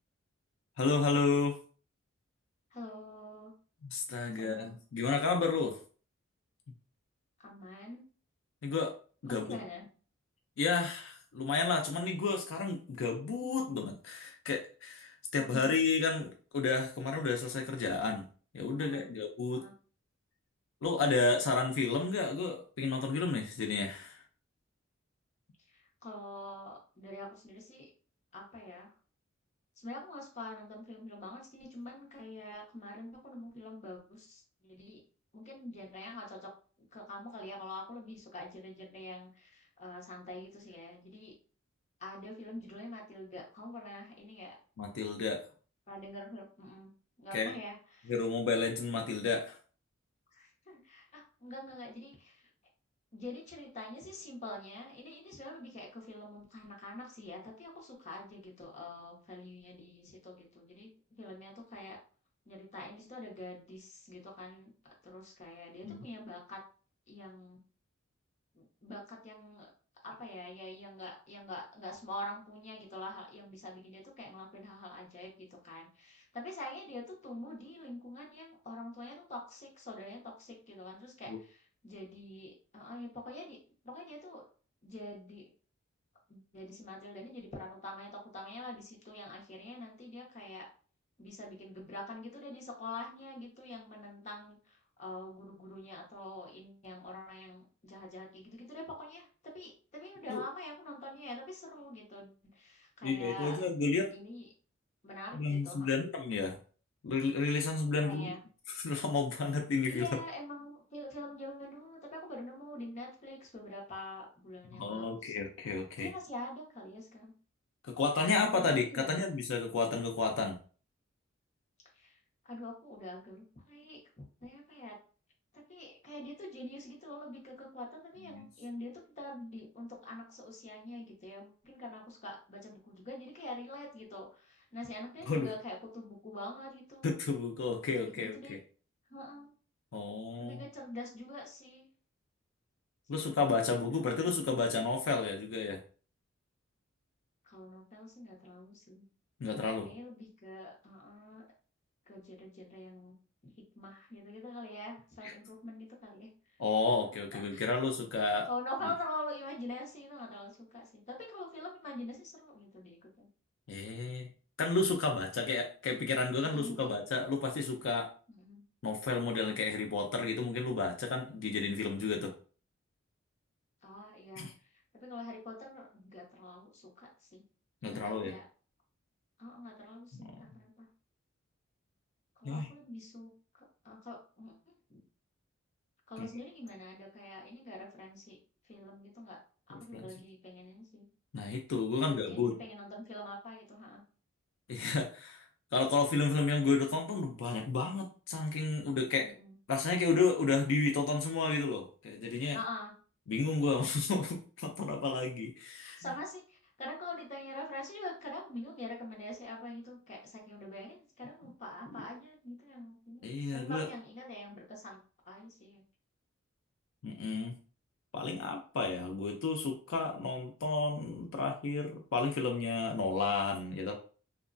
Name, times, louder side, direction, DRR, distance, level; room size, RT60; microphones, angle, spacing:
voice 1, 0.8-1.6 3.8-5.8 8.6-9.0 9.2-9.4 10.6-18.3 18.5-19.6 20.8-24.2 44.8-45.4 47.3-47.5 48.1-49.6 65.8-66.0 81.3-81.4 100.3-100.4 103.0-104.1 105.3-106.6 107.0-108.3 108.7-110.1 114.7-116.1 117.8-120.6 128.3-128.5 135.3-135.5 137.0-138.6 139.9-140.6 143.1-145.8 149.4-149.9 155.2-155.3 156.6-158.5 163.7-164.3 164.6-168.1 168.8-172.3 174.4-174.5 177.8-178.3 180.1-180.2 182.4-182.7 186.2-186.3 189.7-190.1 191.3-192.6 194.7-195.4 195.7-199.3 199.7-202.6 203.3-206.1 213.2-213.9 217.0-217.5 218.1-223.9, left 4 dB, 75° left, 3 dB, 0.4 m, -32 dB
voice 2, 2.7-3.5 4.3-4.8 7.4-8.0 9.3-9.9 15.4-15.8 18.7-19.1 19.5-19.7 25.7-27.9 28.3-28.9 29.8-35.0 35.3-36.5 36.9-41.3 42.0-44.6 45.9-46.9 47.2-48.1 50.3-52.5 53.1-62.0 62.5-66.6 67.1-67.6 68.5-69.7 70.0-83.6 83.8-84.4 84.8-85.4 86.3-90.7 91.2-99.3 99.5-103.6 104.1-104.5 105.0-106.0 108.0-108.4 109.9-115.5 116.0-117.3 118.4-119.3 122.0-122.2 122.4-125.0 125.5-137.2 138.0-138.6 139.1-139.5 140.4-141.9 143.1-143.5 143.8-144.5 147.4-149.1 149.8-151.4 152.1-153.1 153.8-156.3 157.3-157.7 158.5-163.3 166.4-167.0 168.3-168.6 173.8-174.5 174.9-177.4 177.8-178.4 179.4-180.9 182.4-184.6 184.9-185.0 186.1-188.4 188.7-189.4 189.7-191.1 192.0-194.0 199.2-199.6 202.5-202.9 205.7-215.0 215.2-215.8, left 1 dB, 35° left, -1 dB, 0.7 m, -45 dB
2.9 x 2.2 x 2.5 m, 0.39 s
head